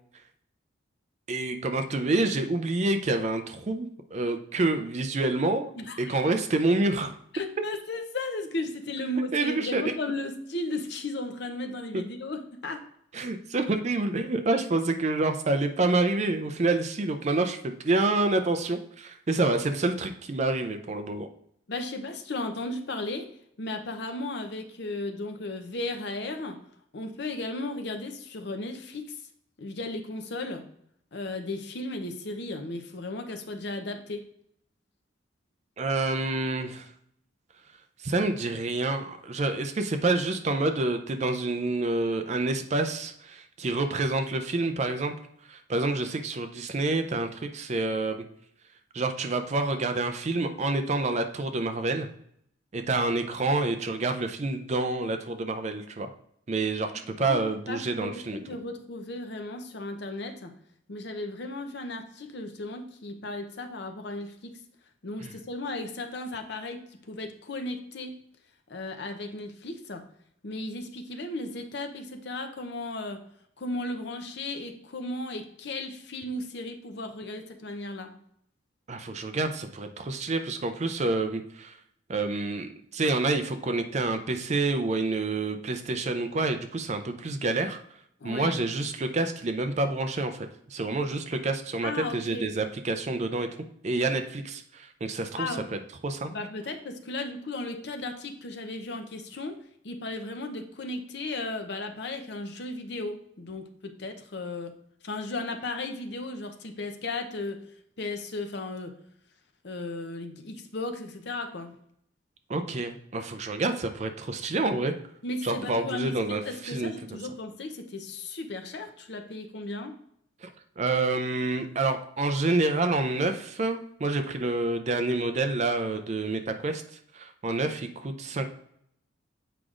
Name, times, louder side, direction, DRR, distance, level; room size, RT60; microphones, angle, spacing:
voice 1, 1.3-5.7 6.0-7.1 9.3-9.9 11.9-12.0 13.1-21.3 35.8-36.9 38.0-45.1 45.5-48.2 48.9-52.1 52.7-56.1 56.5-56.9 57.2-58.4 65.2-65.3 78.9-81.8 82.1-87.8 88.2-93.5 93.8-95.6 96.0-96.3 112.5-114.9 115.4-116.9 120.4-128.4, right 2 dB, 35° right, 7 dB, 0.4 m, -28 dB
voice 2, 5.8-6.2 7.3-12.8 21.7-23.3 23.6-26.6 26.9-29.2 29.6-30.6 31.1-34.2 57.2-60.5 60.9-64.6 65.0-66.8 67.1-68.1 68.7-70.1 70.4-73.2 73.6-78.1 88.2-88.5 91.8-92.5 95.4-95.7 96.3-99.6 99.8-104.7 105.0-107.6 108.0-109.0 109.6-111.7 115.2-119.9, left 2 dB, 55° left, 5 dB, 0.6 m, -35 dB
7.8 x 4.9 x 2.5 m, 0.70 s
head